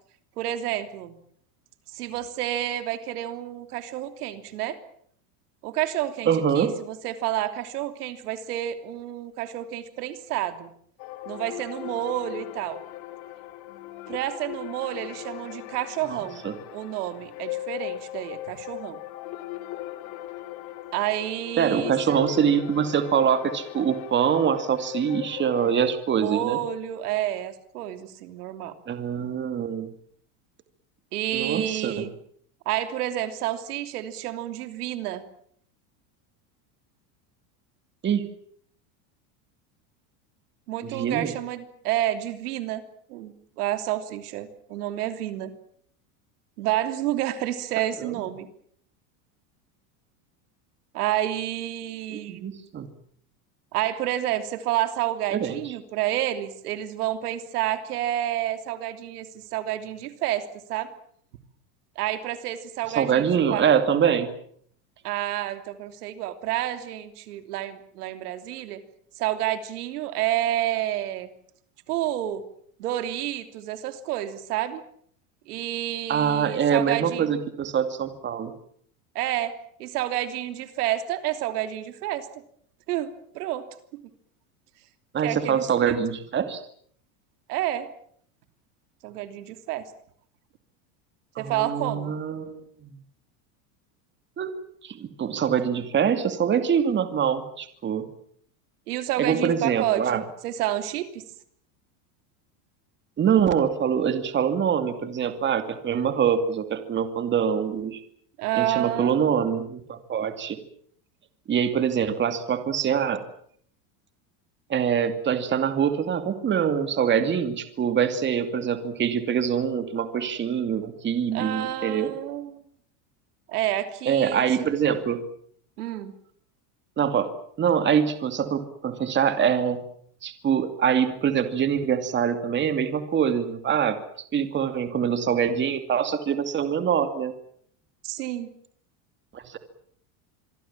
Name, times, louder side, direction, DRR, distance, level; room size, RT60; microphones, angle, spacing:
voice 1, 0.4-1.1 1.9-4.8 5.6-10.7 11.2-12.8 14.1-16.4 16.7-19.0 20.9-22.2 26.1-28.7 31.1-32.1 32.6-35.2 40.7-42.8 43.1-45.5 46.6-48.5 50.9-52.5 53.7-60.9 61.9-63.6 65.0-68.8 69.2-71.3 71.9-72.4 72.8-74.8 75.5-77.4 79.1-82.3 82.9-83.7 83.9-84.0 85.2-86.0 87.5-87.9 89.0-89.9 91.4-92.1 98.9-101.2 108.4-109.7 121.3-122.6 123.5-124.7 125.8-126.1 138.0-138.5, right 13 dB, 90° right, 10 dB, 3.2 m, -29 dB
voice 2, 6.3-6.7 16.1-16.5 21.6-26.6 28.9-29.9 31.3-32.1 38.0-38.3 40.8-41.3 48.0-48.1 52.1-52.9 55.3-55.5 62.9-64.3 76.1-78.5 85.1-86.6 91.4-92.9 94.4-94.5 94.8-98.1 99.2-100.2 103.2-108.0 108.5-110.6 111.5-113.2 114.7-122.1 124.1-125.2 127.0-127.3 127.6-129.8 130.2-134.0 134.3-137.3 139.3-139.6, right 8 dB, 25° right, 9 dB, 2.5 m, -24 dB
sound 1, 11.0-25.7, left 15 dB, 60° left, 3.2 m, -38 dB
26.5 x 23.0 x 7.4 m, 0.63 s
supercardioid pair, 150°, 44 cm